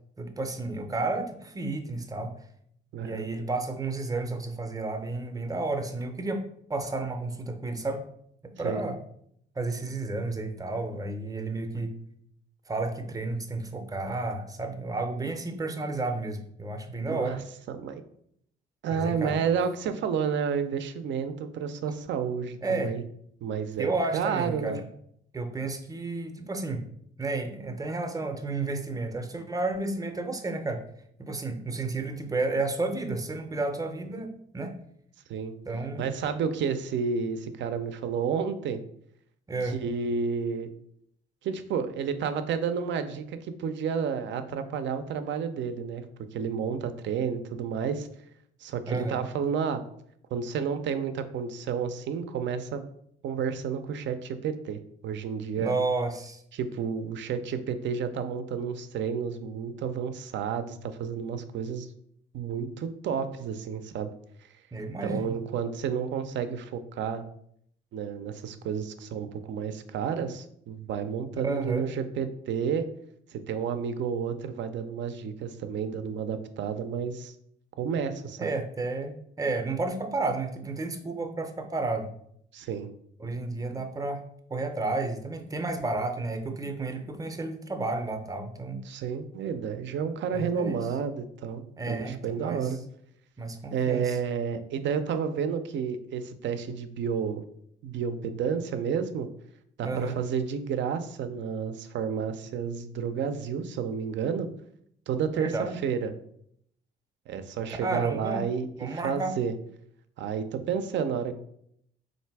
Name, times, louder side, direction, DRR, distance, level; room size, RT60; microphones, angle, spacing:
voice 1, 0.2-2.3 3.0-6.4 6.7-8.0 8.6-9.0 9.6-12.0 12.7-17.4 18.9-19.4 22.6-23.0 23.8-24.8 25.3-26.9 27.2-30.8 31.2-34.8 35.7-36.1 39.5-39.8 48.9-49.2 55.6-56.4 64.7-65.4 71.4-71.9 78.4-82.1 83.2-84.2 84.5-88.8 90.3-90.8 91.8-92.7 93.4-94.2 99.8-100.2 105.3-105.8 107.8-108.4 108.8-109.3, right 3 dB, 20° right, 6 dB, 0.6 m, -31 dB
voice 2, 2.9-3.3 8.6-8.8 17.1-17.4 17.7-18.0 18.8-23.0 23.4-24.8 35.3-35.5 36.0-38.8 39.6-40.7 41.4-46.0 46.3-48.1 48.6-49.8 50.3-52.8 53.2-55.8 56.5-61.9 62.3-64.1 65.0-67.2 67.9-72.9 73.3-77.3 77.8-78.6 82.5-82.9 88.8-92.8 93.7-97.4 97.8-99.3 99.8-104.5 105.1-106.1 107.3-109.5 110.2-111.3, right 6 dB, 65° right, 9 dB, 0.5 m, -31 dB
3.3 x 2.6 x 4.5 m, 0.70 s
cardioid pair, 90°, 20 cm